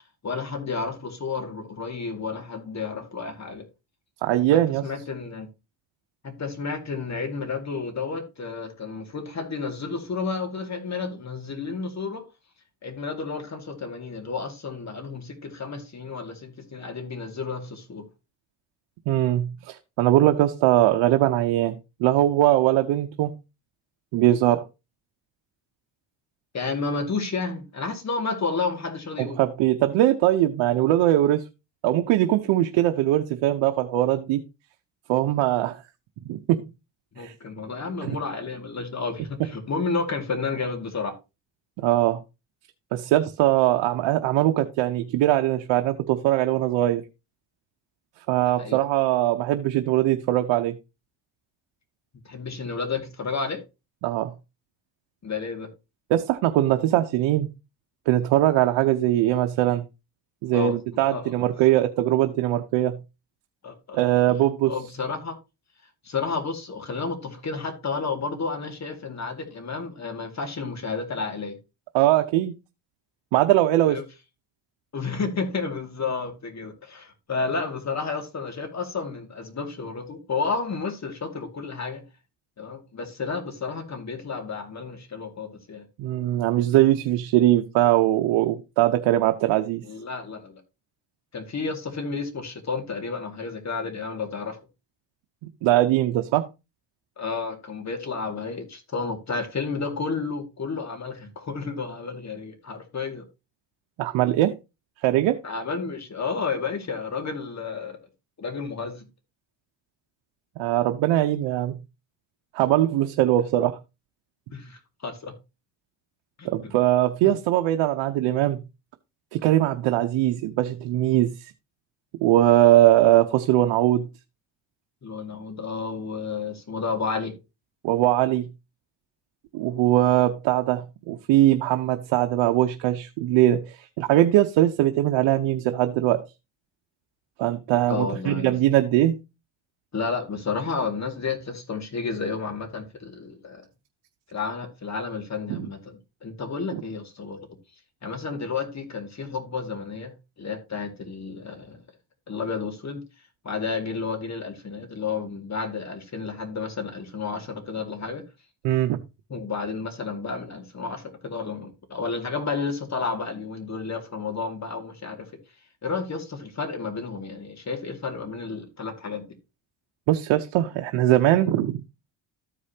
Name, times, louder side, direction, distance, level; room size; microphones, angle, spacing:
voice 1, 0.2-3.7 4.5-5.5 6.2-12.3 12.8-18.1 26.5-29.4 37.1-41.2 48.6-48.8 52.2-53.6 55.2-55.7 60.5-60.7 61.0-61.3 63.6-64.0 64.7-65.4 66.0-71.6 73.8-74.0 74.9-82.0 82.6-85.9 89.8-90.6 91.3-94.6 97.2-103.3 105.4-108.0 108.4-109.1 114.5-115.3 116.4-116.7 117.3-117.4 125.0-127.4 137.9-138.5 139.9-143.6 144.3-147.4 148.0-151.8 152.3-153.0 153.4-158.2 159.3-165.3 165.8-169.3, left 4 dB, 40° left, 2.1 m, -31 dB
voice 2, 4.2-4.8 19.1-23.3 24.1-24.7 29.2-31.5 31.8-34.4 35.1-35.8 36.3-36.6 37.2-37.3 38.0-38.1 41.8-42.2 42.9-47.0 48.3-50.8 54.0-54.3 56.1-57.5 58.1-59.9 60.4-63.0 63.9-64.7 71.9-72.6 73.3-74.0 86.0-89.8 95.6-96.5 104.0-104.5 105.0-105.4 110.6-111.8 112.5-113.7 116.4-118.6 119.3-121.3 122.2-124.1 127.8-128.5 129.5-136.2 137.4-139.2 145.5-145.7 158.6-159.0 170.1-171.8, right 14 dB, 90° right, 0.8 m, -21 dB
14.0 x 4.9 x 2.8 m
cardioid pair, 95°, 44 cm